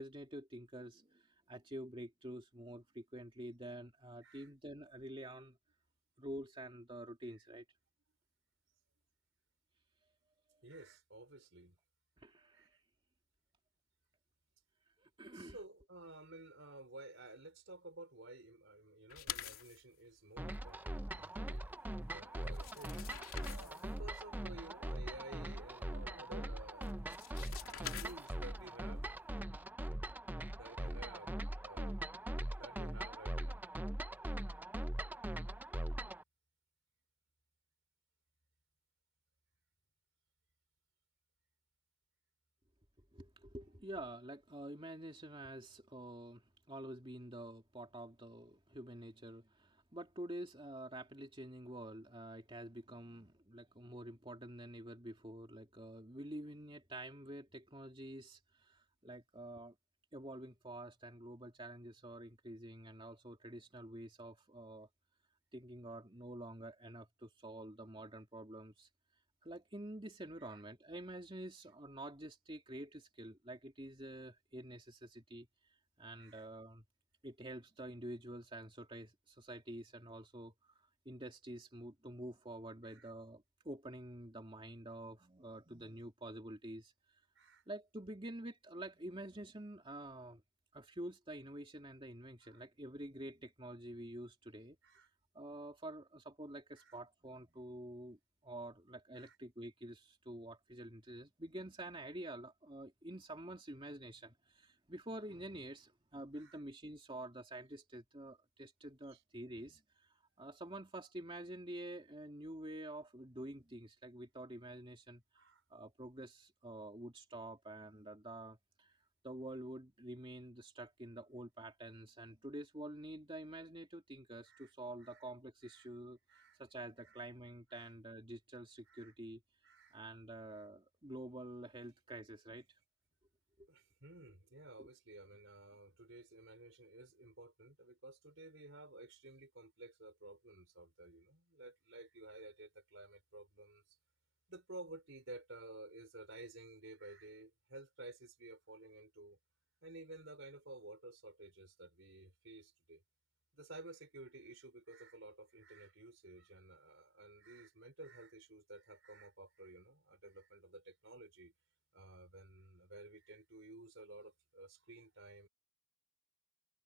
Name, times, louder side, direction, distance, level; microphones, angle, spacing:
voice 1, 0.0-5.6 6.2-7.6 12.2-12.8 15.0-15.6 43.1-59.7 60.1-64.9 65.5-68.9 69.4-76.8 77.2-80.7 81.0-87.2 87.7-90.4 90.7-94.8 95.3-115.2 115.7-119.0 119.2-129.4 129.9-132.6 133.6-133.7 134.8-134.9, right 1 dB, 25° right, 2.7 m, -48 dB
voice 2, 10.6-11.8 12.5-12.7 15.3-21.7 22.1-23.0 23.4-27.0 27.7-29.0 30.6-31.3 31.6-32.0 32.5-33.6 70.4-70.5 76.2-76.4 82.8-83.1 87.3-87.6 92.4-92.6 94.8-95.1 96.8-97.0 99.1-99.4 106.4-106.6 109.1-109.2 115.3-115.6 124.5-124.7 125.0-125.2 125.7-125.9 126.3-126.6 127.0-127.2 127.7-127.9 128.9-129.1 129.6-130.0 132.5-132.6 133.7-143.8 144.5-149.4 149.8-153.0 153.5-161.5 161.9-165.5, right 2 dB, 65° right, 4.7 m, -53 dB
sound 1, 19.1-19.8 22.0-22.1 22.5-24.0 26.8-28.5, left 9 dB, 85° left, 2.7 m, -46 dB
sound 2, 20.4-36.2, right 1 dB, 10° right, 0.4 m, -42 dB
head